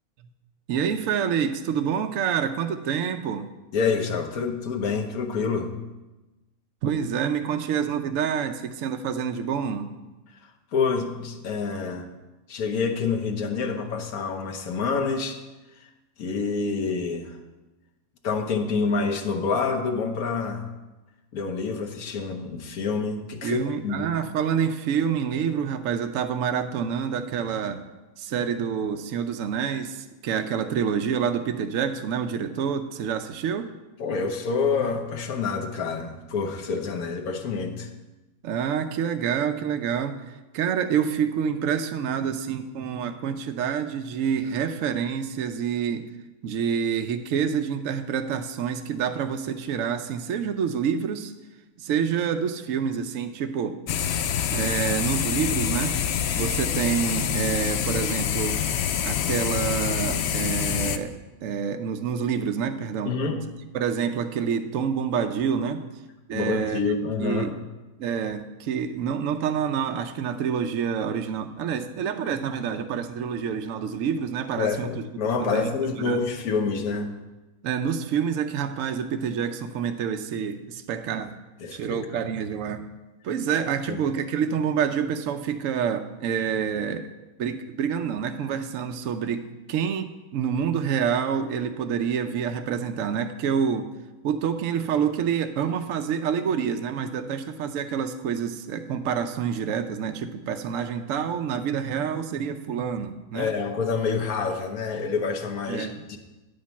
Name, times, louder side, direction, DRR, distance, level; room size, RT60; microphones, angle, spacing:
voice 1, 0.7-3.5 6.8-9.9 23.4-27.9 28.2-33.7 38.4-46.1 46.4-51.3 51.8-53.8 54.5-56.0 56.3-58.6 59.0-63.1 63.7-65.8 66.3-66.8 67.2-67.5 68.0-75.0 75.4-76.2 77.6-81.3 81.7-82.9 83.2-87.1 87.4-93.9 94.2-103.5 105.7-106.0, right 7 dB, 70° right, 7 dB, 1.0 m, -27 dB
voice 2, 3.7-5.7 10.7-12.1 12.5-15.4 16.2-17.4 18.2-20.7 21.3-24.1 34.0-37.9 63.0-63.5 66.3-67.5 74.6-77.2 81.6-82.0 83.9-84.0 103.3-106.2, left 5 dB, 80° left, 3 dB, 1.5 m, -27 dB
sound 1, 53.9-61.0, left 9 dB, 65° left, 0.7 m, -26 dB
9.6 x 5.3 x 7.0 m, 1.1 s
omnidirectional pair, 1.5 m